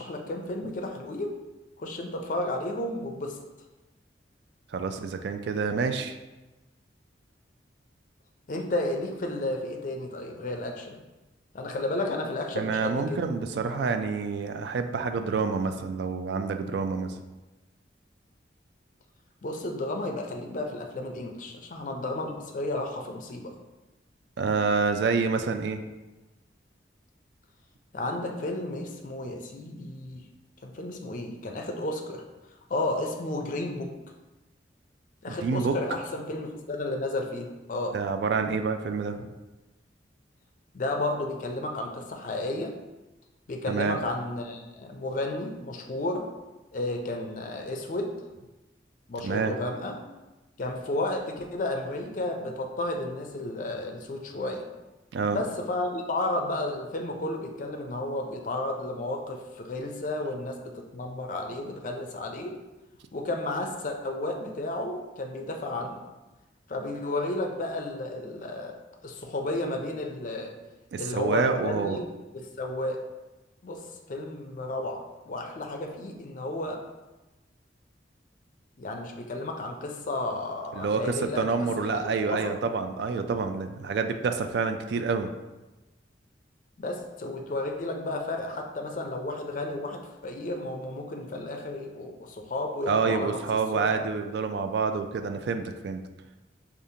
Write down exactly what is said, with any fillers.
لك كام فيلم كده حلوين، خش انت اتفرج عليهم واتبسط. خلاص اذا كان كده ماشي. انت ليك في ال- في ايه تاني طيب غير الاكشن؟ انا خلي بالك انا في الاكشن مش انا قد كده. ممكن بصراحة يعني احب حاجة دراما مثلا، لو عندك دراما مثلا. بص الدراما يبقى خليك بقى في الافلام الانجليش، عشان احنا الدراما المصريه رايحه في مصيبه. آه زي مثلا ايه؟ عندك فيلم اسمه يا سيدي، كان فيلم اسمه ايه، كان اخد اوسكار. اه اسمه جرين بوك، اخد جرين اوسكار بوك. احسن فيلم في السنه اللي نزل فيها. ده اه عبارة عن ايه بقى الفيلم ده؟ ده برضه بيكلمك عن قصه حقيقيه، بيكلمك تمام. عن مغني مشهور، آه، كان آه، اسود، بشرته تمام. غامقه. كان في وقت كده امريكا بتضطهد الناس ال- السود شويه. بس اه. فبيتعرض بقى الفيلم كله بيتكلم ان هو بيتعرض لمواقف غلسة والناس بتتنمر عليه وبتغلس عليه. وكان معاه السواق بتاعه كان بيدافع عنه. فبيوري لك بقى ال- ال- الصحوبية ما بين ال- اللي هو السواق المغني وهو. والسواق. بص فيلم روعة، واحلى حاجة فيه ان هو يعني مش بيكلمك عن اللي قصة هو خيالية، قصة لا دي تنمر، قصة لا حقيقية ايوه ايوه حصلت. طبعا، ايوه طبعا، الحاجات دي بتحصل فعلا كتير قوي. بس وتوري لك بقى فرق، حتى مثلا لو واحد غني وواحد فقير ما هم ممكن في الاخر يبقوا صحاب اه وياكلوا على يبقوا نفس صحاب السفرة. وعادي ويفضلوا مع بعض وكده، انا فهمتك فهمتك.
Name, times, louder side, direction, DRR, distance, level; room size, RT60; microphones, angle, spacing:
voice 1, 0.0-1.3 1.8-3.4 8.5-11.0 11.5-13.2 19.4-23.5 27.9-30.2 30.6-32.2 32.7-33.9 35.2-38.0 40.7-42.7 43.5-46.3 46.7-48.2 49.1-50.0 50.6-54.6 55.3-62.6 63.1-66.0 66.7-68.8 69.0-70.6 71.0-72.1 72.3-73.0 73.6-73.8 74.1-76.8 78.8-81.5 81.8-82.0 82.3-82.5 86.8-93.4 93.7-94.0, left 2 dB, 45° left, 3 dB, 0.4 m, -32 dB
voice 2, 4.7-6.1 12.5-17.2 24.4-25.8 35.3-35.7 37.9-39.3 43.7-44.0 49.2-49.6 55.1-55.4 70.9-72.0 80.7-85.3 92.9-96.0, right 5 dB, 65° right, 7 dB, 0.3 m, -28 dB
4.9 x 2.4 x 2.7 m, 1.1 s
head